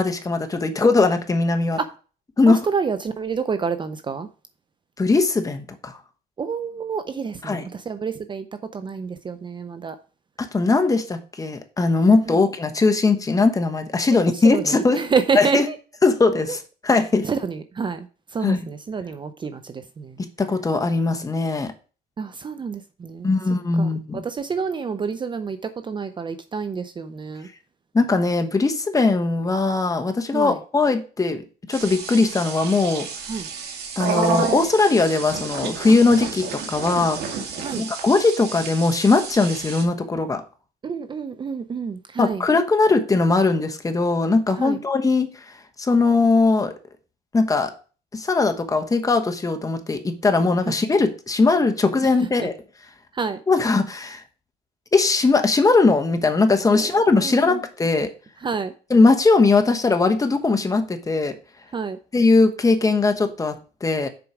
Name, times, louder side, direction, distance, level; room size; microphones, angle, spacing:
voice 1, 0.0-1.8 2.4-2.7 5.0-6.0 7.4-7.7 10.4-15.0 15.3-15.6 16.0-17.3 18.4-18.7 20.2-21.7 23.2-24.2 27.9-31.4 31.7-33.1 34.0-37.2 37.8-40.4 42.2-45.5 45.8-46.7 47.3-47.7 48.1-52.6 53.5-54.2 54.9-58.1 58.9-61.3 62.1-64.1, left 3 dB, 20° left, 1.1 m, -20 dB
voice 2, 2.5-4.3 6.4-8.5 8.7-10.0 12.3-12.4 14.1-15.8 16.5-16.6 17.2-20.2 22.2-27.5 30.3-30.6 33.3-33.5 37.6-37.9 40.8-42.4 44.6-44.8 53.1-53.4 56.7-57.6 58.4-58.7 61.7-62.0, right 5 dB, 30° right, 0.6 m, -28 dB
sound 1, 31.7-39.8, right 5 dB, 70° right, 2.0 m, -30 dB
7.1 x 4.7 x 4.8 m
cardioid pair, 110°, 17 cm